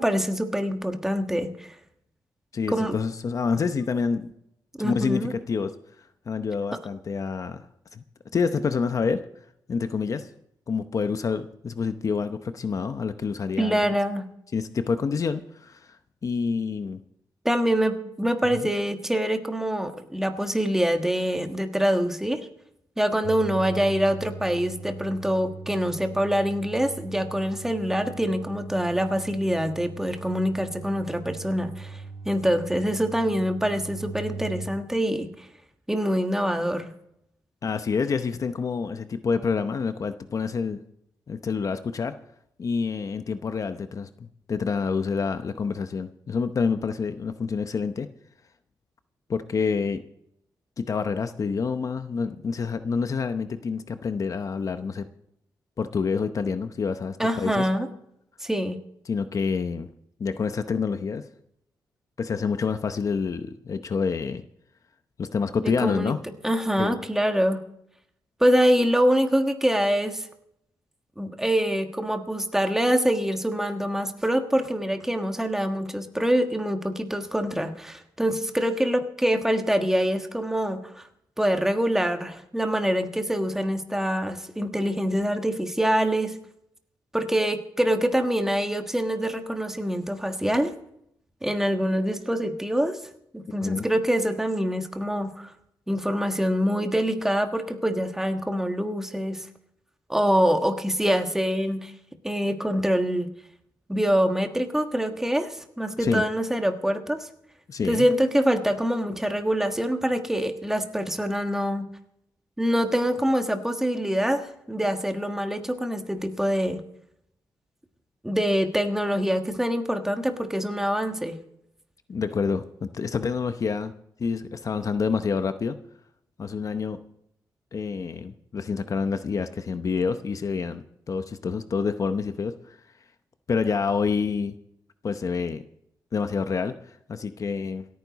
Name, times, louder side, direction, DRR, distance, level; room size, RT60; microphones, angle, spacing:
voice 1, 0.0-1.7 2.7-2.9 4.8-5.3 13.6-14.3 17.4-22.5 23.0-35.5 35.9-36.9 57.2-57.9 58.4-58.8 65.6-66.2 66.4-67.6 68.4-70.3 71.2-81.0 81.4-86.3 87.1-90.7 91.4-93.0 93.3-95.5 95.9-99.4 100.1-101.9 102.2-103.3 103.9-107.3 107.9-111.9 112.6-116.8 118.2-121.4, equal, 5° right, 6 dB, 1.4 m, -25 dB
voice 2, 2.5-4.3 4.8-7.6 7.9-8.0 8.3-9.2 9.7-10.3 10.7-13.9 14.5-16.0 16.2-17.0 18.5-18.7 37.6-40.8 41.3-42.2 42.6-48.1 49.3-50.0 50.8-55.1 55.8-57.7 59.1-59.9 60.2-61.2 62.2-64.4 65.2-66.2 66.8-67.0 93.6-93.9 106.0-106.2 107.7-108.1 122.1-123.9 124.2-125.8 126.4-127.0 127.7-132.8 133.5-134.5 135.0-135.6 136.1-137.8, left 5 dB, 45° left, 10 dB, 0.8 m, -27 dB
sound 1, 23.2-34.7, right 4 dB, 85° right, 1.6 m, -40 dB
28.0 x 9.5 x 4.1 m, 0.77 s
wide cardioid pair, 130°, 8 cm